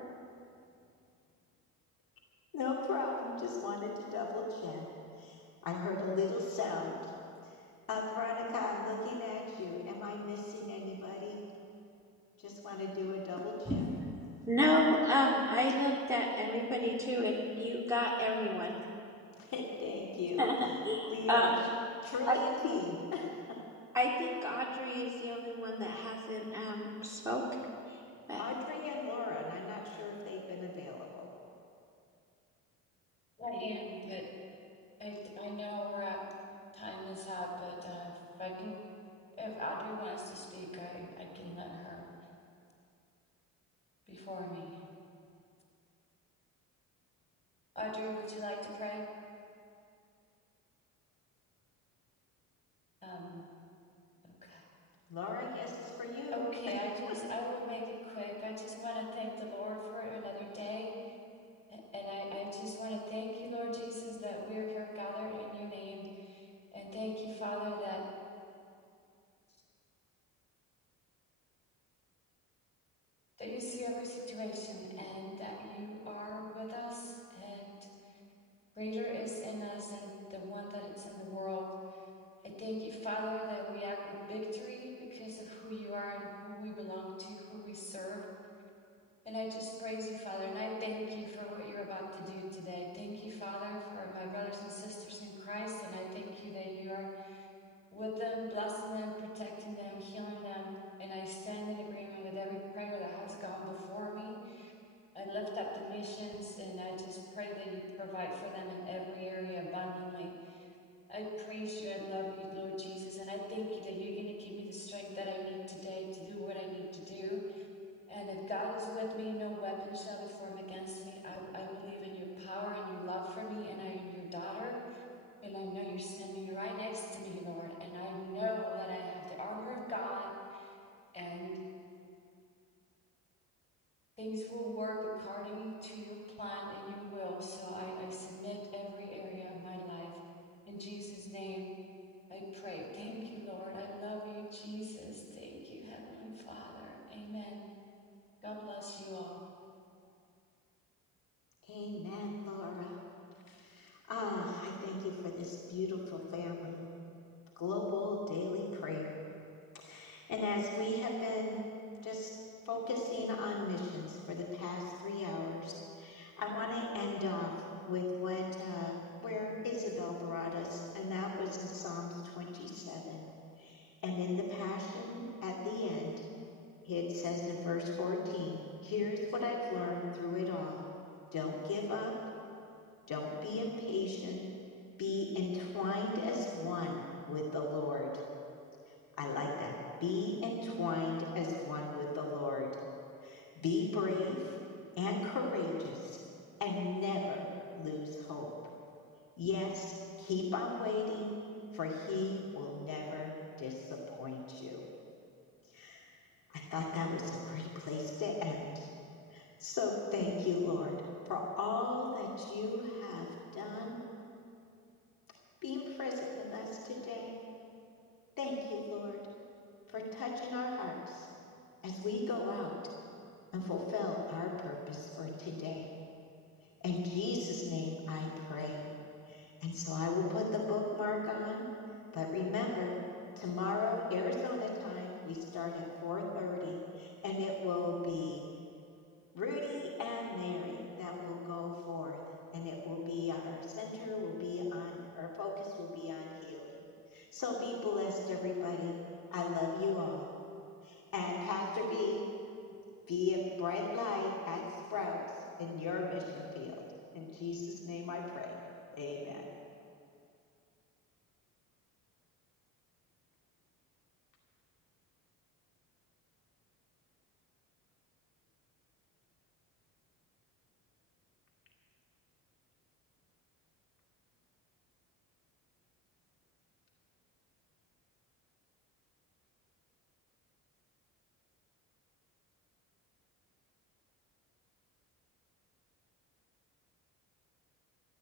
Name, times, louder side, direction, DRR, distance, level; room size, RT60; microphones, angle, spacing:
voice 1, 2.5-4.9 5.2-7.1 7.4-7.6 7.9-11.4 12.4-13.8 19.4-20.4 21.1-21.5 22.0-23.6 28.3-31.3 55.1-56.4 57.1-57.2 151.6-152.9 153.5-156.8 157.6-159.1 159.7-161.6 162.0-162.3 162.6-173.3 173.6-176.3 176.8-180.8 181.3-182.2 183.1-184.4 185.0-188.2 189.2-192.7 193.2-194.6 195.0-196.2 196.6-198.5 199.4-201.3 201.7-204.8 205.7-206.2 206.5-208.9 209.3-211.0 211.3-214.0 215.6-217.4 218.4-219.3 219.9-221.3 221.8-222.9 223.5-225.9 226.8-228.9 229.3-231.6 232.1-233.0 233.4-238.4 239.3-242.2 242.5-246.8 247.1-249.0 249.3-250.3 250.8-252.3 253.1-256.8 257.1-258.6 258.9-259.5, left 3 dB, 50° left, -1 dB, 2.3 m, -37 dB
voice 2, 14.4-18.8 20.4-20.6 20.8-21.5 22.3-22.4 23.9-27.4 27.9-28.0 28.3-28.4, left 1 dB, 5° right, -3 dB, 3.2 m, -31 dB
voice 3, 33.4-34.2 35.0-36.2 36.7-38.8 39.4-42.1 44.1-44.8 47.7-49.0 53.0-53.5 54.2-54.7 56.3-61.1 61.7-68.0 73.4-78.2 78.7-82.1 82.4-88.3 89.2-97.5 97.9-100.7 101.0-104.7 105.1-110.7 111.1-117.7 118.1-125.0 125.4-130.8 131.1-131.5 134.2-140.1 140.7-141.7 142.3-147.7 148.4-149.4, left 1 dB, 15° left, 1 dB, 4.8 m, -41 dB
15.0 x 9.3 x 9.3 m, 2.4 s
hypercardioid pair, 55°, 43 cm